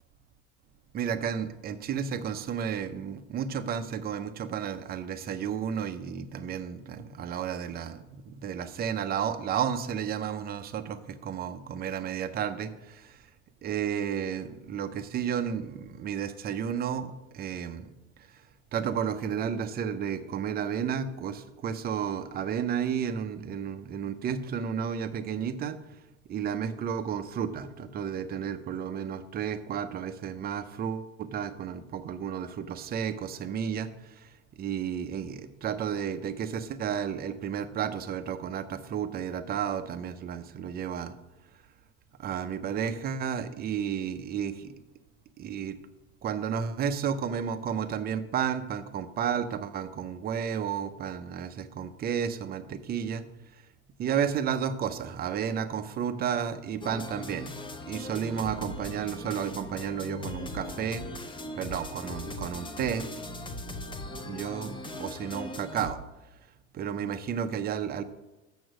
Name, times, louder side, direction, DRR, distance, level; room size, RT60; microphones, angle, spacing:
voice 1, 0.9-13.3 13.6-17.9 18.2-18.4 18.7-25.8 26.3-34.3 34.6-41.2 42.2-44.7 45.4-45.8 46.2-53.2 53.5-53.6 54.0-57.5 57.9-61.1 61.6-63.1 64.2-66.0 66.7-68.0, right 8 dB, 25° right, 9 dB, 0.6 m, -32 dB
sound 1, 56.8-65.9, left 1 dB, 10° left, 0.7 m, -39 dB
7.0 x 6.2 x 6.3 m, 1.0 s
hypercardioid pair, 105°, 42 cm